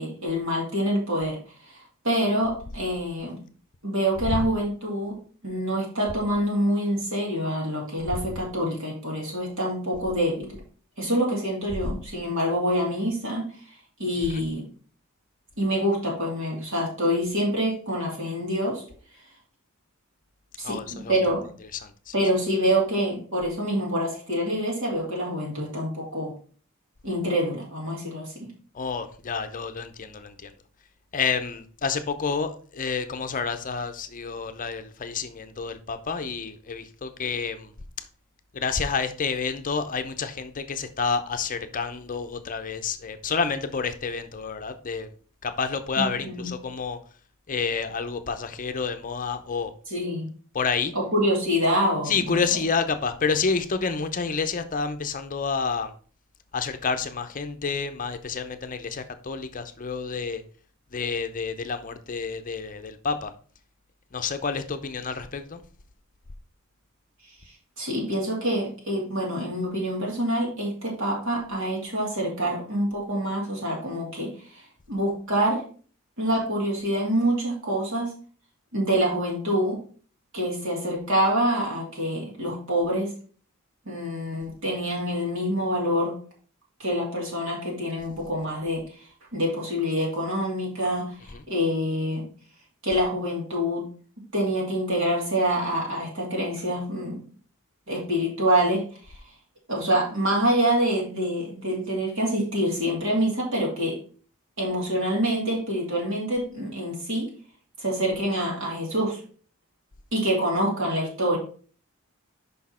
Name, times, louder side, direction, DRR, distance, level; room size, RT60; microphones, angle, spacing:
voice 1, 0.0-1.4 1.7-3.4 3.8-5.2 5.4-10.6 11.0-13.5 14.0-14.6 15.6-18.8 20.6-21.5 22.1-26.3 27.0-28.5 46.0-46.5 49.9-50.3 50.9-52.4 67.8-75.6 76.2-78.1 78.7-79.8 80.3-83.1 83.9-86.1 86.8-89.0 89.3-92.3 92.8-93.8 94.3-97.2 97.9-98.8 99.7-104.0 104.6-107.3 107.8-109.2 110.1-111.4, equal, 65° right, -3 dB, 2.7 m, -26 dB
voice 2, 20.6-21.1 21.8-22.1 28.7-30.5 31.1-37.7 38.5-45.1 45.4-47.0 47.5-49.7 50.5-50.9 52.1-55.9 56.5-60.4 60.9-63.3 64.1-65.6, left 5 dB, 40° left, 9 dB, 0.6 m, -29 dB
6.3 x 5.5 x 4.3 m, 0.42 s
head